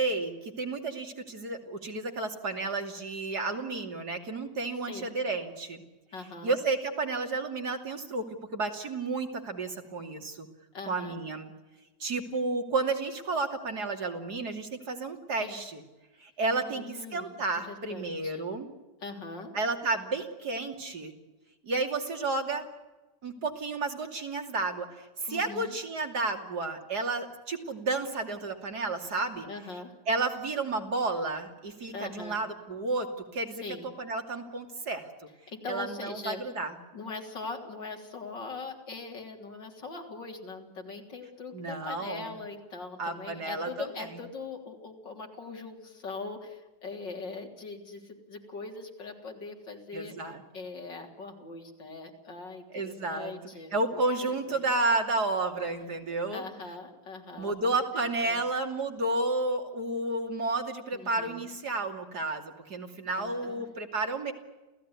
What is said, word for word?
que tem muita gente que utiliza, utiliza aquelas panelas de alumínio, né? Que não tem um antiaderente. Uhum. E eu sei que a panela de alumínio ela tem os truques, porque eu bati muito a cabeça com isso, uhum. com a minha. Tipo, quando a gente coloca a panela de alumínio, a gente tem que fazer um teste. Ela uhum. tem que esquentar uhum. primeiro. Uhum. Ela tá bem quente. E aí você joga um pouquinho, umas gotinhas d'água. Se uhum. a gotinha d'água, ela, tipo, dança dentro da panela, sabe? Uhum. Ela vira uma bola e fica uhum. de um lado pro outro, quer dizer Sim. que a tua panela tá no ponto certo. Então, ela seja, não vai grudar. Não é só, não é só, é, não é só o arroz, né? Também tem o truque não, da panela, então. A também panela é tudo, também. É tudo uma conjunção É, de, de, de coisas para poder fazer é, o arroz, né? Ai, Exato. É o conjunto da, da obra, entendeu? Uh-huh, uh-huh. Mudou a panela, mudou o modo de preparo uhum. inicial, no caso, porque no final uh-huh. o preparo é o mesmo.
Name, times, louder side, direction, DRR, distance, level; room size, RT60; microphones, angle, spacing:
voice 1, 0.0-5.8 6.4-10.5 10.9-11.5 12.0-15.8 16.2-18.7 19.5-21.1 21.6-22.7 23.2-29.5 30.1-33.1 33.3-33.6 34.0-35.1 35.7-36.7 41.5-42.4 43.0-44.1 49.9-50.4 52.7-53.3 53.7-56.4 57.4-64.3, right 3 dB, 60° right, 4 dB, 3.3 m, -31 dB
voice 2, 6.1-6.6 10.7-11.2 15.4-15.6 16.6-17.4 17.6-18.5 19.0-19.5 25.3-25.8 29.4-29.9 31.9-32.4 33.6-33.9 35.5-36.4 36.9-54.0 54.3-54.6 56.3-57.7 58.0-58.4 60.9-61.5 63.2-63.6, left 3 dB, 75° left, 2 dB, 4.2 m, -41 dB
28.5 x 16.5 x 9.7 m, 1.1 s
omnidirectional pair, 2.0 m